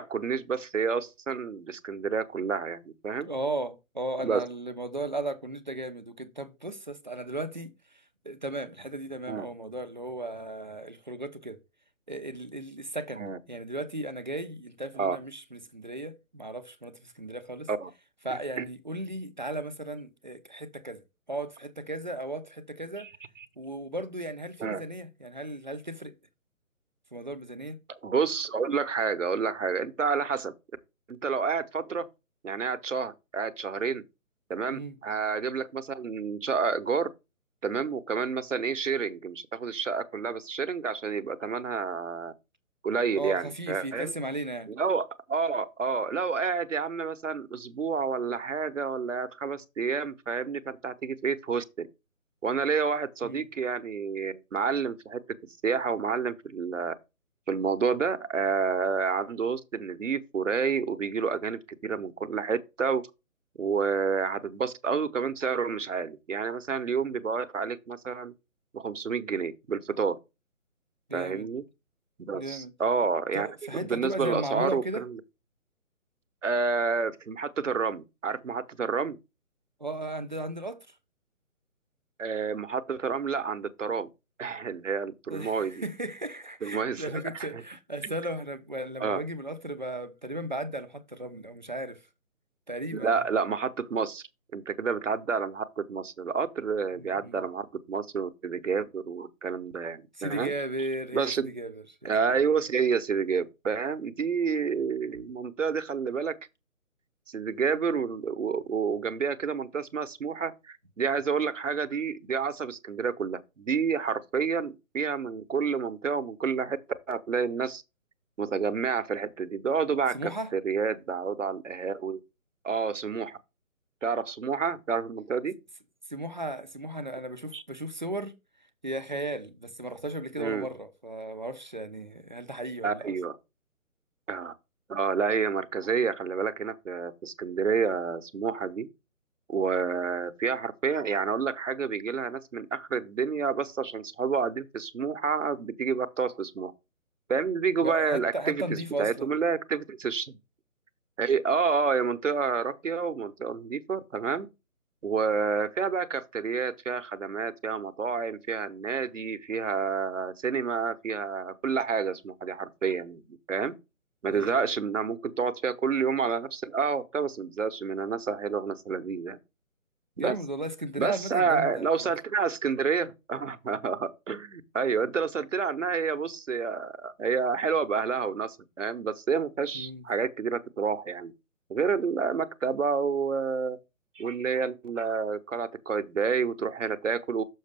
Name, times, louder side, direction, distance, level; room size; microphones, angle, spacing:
voice 1, 0.0-3.3 4.2-4.4 9.3-9.5 13.2-13.4 15.0-15.2 17.7-17.9 18.6-18.7 23.0-23.1 23.4-23.5 24.6-24.8 28.0-30.5 31.1-32.1 32.4-34.0 34.5-37.1 37.6-42.3 42.8-44.1 44.7-51.9 52.4-55.2 55.6-56.9 57.5-63.0 63.6-68.3 68.7-70.2 71.1-71.6 72.2-73.5 73.8-75.2 76.4-79.2 82.2-84.1 84.4-85.8 86.6-87.1 88.0-88.1 89.0-89.2 92.9-94.2 94.5-100.5 101.1-101.5 102.0-106.4 107.3-116.8 117.1-117.8 118.4-122.2 122.6-123.4 124.0-125.5 127.5-127.6 130.4-130.7 132.8-133.4 134.3-134.5 134.9-138.9 139.5-146.7 147.3-150.3 151.2-154.5 155.0-163.7 164.2-169.4 170.2-170.4 171.0-181.3 181.7-183.8 184.2-187.4, right 5 dB, 60° right, 1.1 m, -29 dB
voice 2, 3.3-7.7 8.2-11.6 12.1-17.7 18.2-21.0 21.3-23.1 23.6-26.1 27.1-27.8 34.7-35.0 43.2-44.7 53.2-53.5 71.1-71.5 72.3-72.7 73.3-75.0 79.8-81.0 85.3-92.0 92.7-93.2 96.9-97.4 100.2-102.4 120.1-120.5 126.1-128.3 128.8-133.2 147.8-149.3 164.3-164.7 170.2-172.1 179.7-180.0, right 1 dB, 35° right, 0.7 m, -36 dB
6.5 x 6.2 x 3.4 m
hypercardioid pair, 175°, 42 cm